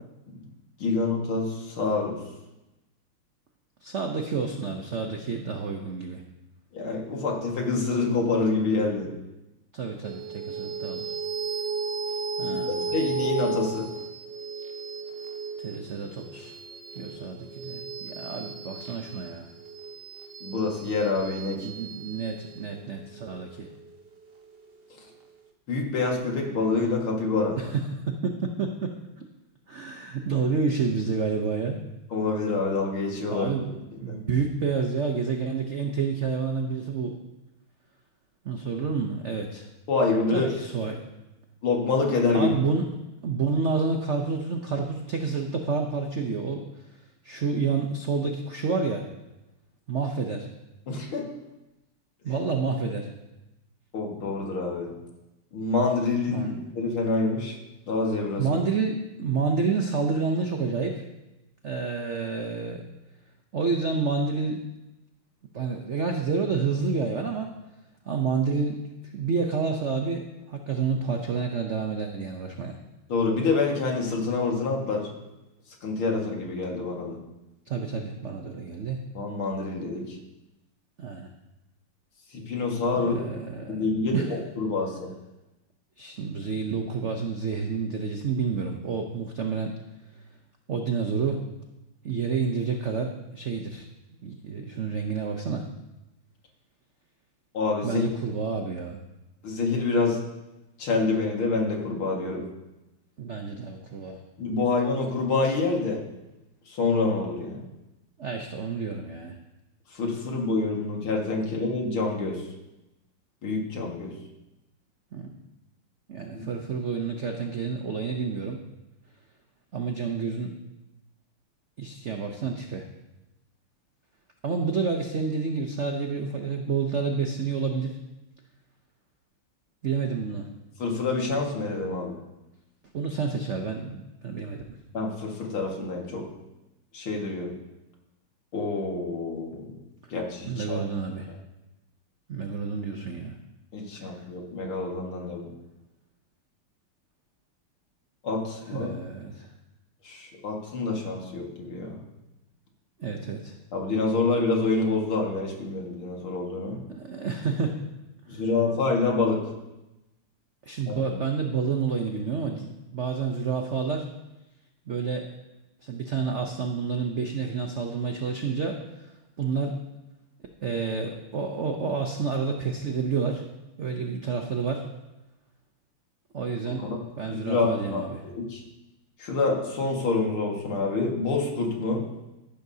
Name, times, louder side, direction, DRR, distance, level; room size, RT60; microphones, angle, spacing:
voice 1, 0.8-2.2 6.7-9.1 12.4-13.9 20.4-21.7 25.7-27.6 32.1-33.5 34.1-34.2 39.9-40.5 41.6-42.5 50.9-51.2 53.9-54.9 55.5-56.5 56.7-57.6 57.9-58.6 73.1-75.1 75.8-77.2 79.1-80.2 82.3-83.3 83.7-85.1 97.5-98.0 99.4-100.2 100.8-102.5 104.4-106.0 106.7-107.6 109.9-112.4 113.4-114.1 116.3-116.4 130.8-132.2 134.9-136.2 136.9-137.5 138.5-139.7 140.1-140.8 143.7-145.5 148.2-148.9 150.0-152.0 153.7-156.8 158.3-159.4 160.9-161.0 176.8-177.0 177.5-178.6 179.2-182.0, left 3 dB, 75° left, 0 dB, 2.7 m, -27 dB
voice 2, 3.8-6.2 9.7-11.1 12.4-12.9 15.6-16.5 16.9-19.5 21.6-23.7 27.6-27.8 28.1-28.9 29.7-31.8 33.3-37.1 38.4-39.7 40.3-41.1 42.3-42.9 43.2-46.6 47.2-49.0 49.9-50.5 52.2-53.1 56.3-56.6 58.4-61.0 61.6-62.8 63.5-64.6 65.5-67.5 68.1-68.8 69.0-72.8 77.7-79.0 81.0-81.3 83.0-84.3 86.0-89.7 90.7-91.4 92.0-93.9 94.2-95.7 97.8-99.0 103.2-104.2 108.2-109.4 115.1-115.4 116.1-118.6 119.7-120.5 121.8-122.9 124.4-128.0 129.8-130.5 132.9-134.8 140.5-141.3 142.3-143.3 144.0-144.1 148.7-149.5 153.0-153.5 156.9-157.8 158.3-158.4 160.7-164.1 164.9-165.3 165.8-168.8 169.4-169.8 170.6-173.4 173.8-174.8 176.3-176.9 177.2-178.2, right 5 dB, 80° right, 3 dB, 0.6 m, -29 dB
sound 1, 10.0-24.8, right 4 dB, 40° right, 0.9 m, -35 dB
14.0 x 11.5 x 2.8 m, 0.98 s
omnidirectional pair, 2.4 m